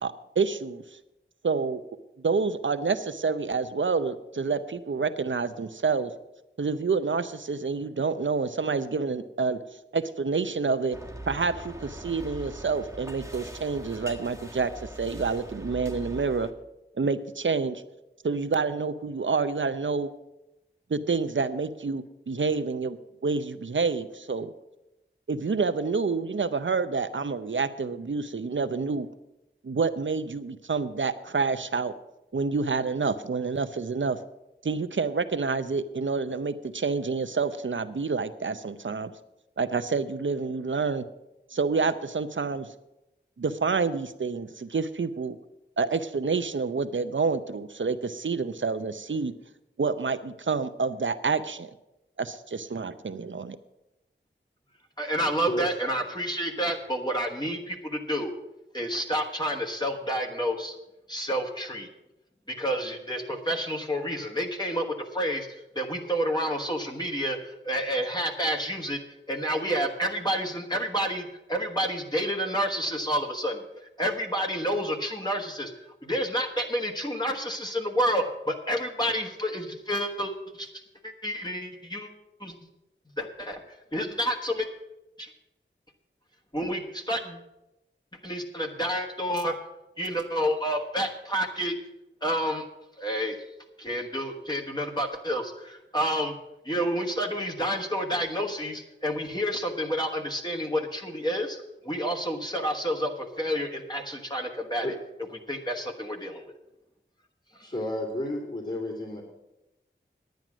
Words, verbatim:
uh, issues. So those are necessary as well to, to let people recognize themselves. Because if you're a narcissist and you don't know, and somebody's giving an, an explanation of it, perhaps you could see it in yourself and make those changes. Like Michael Jackson said, you gotta look at the man in the mirror and make the change. So you gotta know who you are. You gotta know the things that make you behave and your ways you behave. So if you never knew, you never heard that I'm a reactive abuser, you never knew what made you become that crash out when you had enough, when enough is enough, then you can't recognize it in order to make the change in yourself to not be like that sometimes. Like I said, you live and you learn. So we have to sometimes define these things to give people an explanation of what they're going through so they could see themselves and see what might become of that action. That's just my opinion on it. And I love that and I appreciate that, but what I need people to do is stop trying to self-diagnose, self-treat, because there's professionals for a reason. They came up with the phrase that we throw it around on social media and, and half-ass use it, and now we have everybody's everybody everybody's dated a narcissist all of a sudden. Everybody knows a true narcissist. There's not that many true narcissists in the world, but everybody feels free to use that. There's not so many. When we start these kind of dime store, you know, uh, back pocket, um, hey, can't do can't do nothing about the pills. Um, you know, when we start doing these dime store diagnoses and we hear something without understanding what it truly is, we also set ourselves up for failure in actually trying to combat it if we think that's something we're dealing with. So I agree with everything that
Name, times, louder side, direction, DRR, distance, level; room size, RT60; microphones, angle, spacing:
voice 1, 0.0-1.0 1.4-1.8 2.2-6.1 6.6-9.6 9.9-11.0 11.3-16.5 17.0-17.8 18.2-20.1 20.9-23.0 23.2-24.5 25.3-29.1 29.6-31.9 32.3-34.2 34.6-39.1 39.6-41.0 41.5-42.7 43.4-45.4 45.8-49.3 49.8-51.7 52.2-53.6, right 4 dB, 70° right, 12 dB, 0.7 m, -28 dB
sound 1, 10.9-16.5, right 1 dB, 15° right, 1.3 m, -41 dB
voice 2, 55.0-58.3 58.7-60.7 61.1-61.9 62.5-69.0 69.3-80.7 81.0-82.1 82.4-82.5 83.2-84.7 86.5-87.4 88.2-89.5 90.0-91.7 92.2-92.7 93.0-93.4 93.8-96.3 96.6-101.6 101.8-104.9 105.5-106.4, equal, 20° left, 1 dB, 1.4 m, -29 dB
voice 3, 107.6-109.2, left 1 dB, 45° left, -6 dB, 2.5 m, -31 dB
10.5 x 9.3 x 6.1 m, 0.93 s
wide cardioid pair, 45°, 20 cm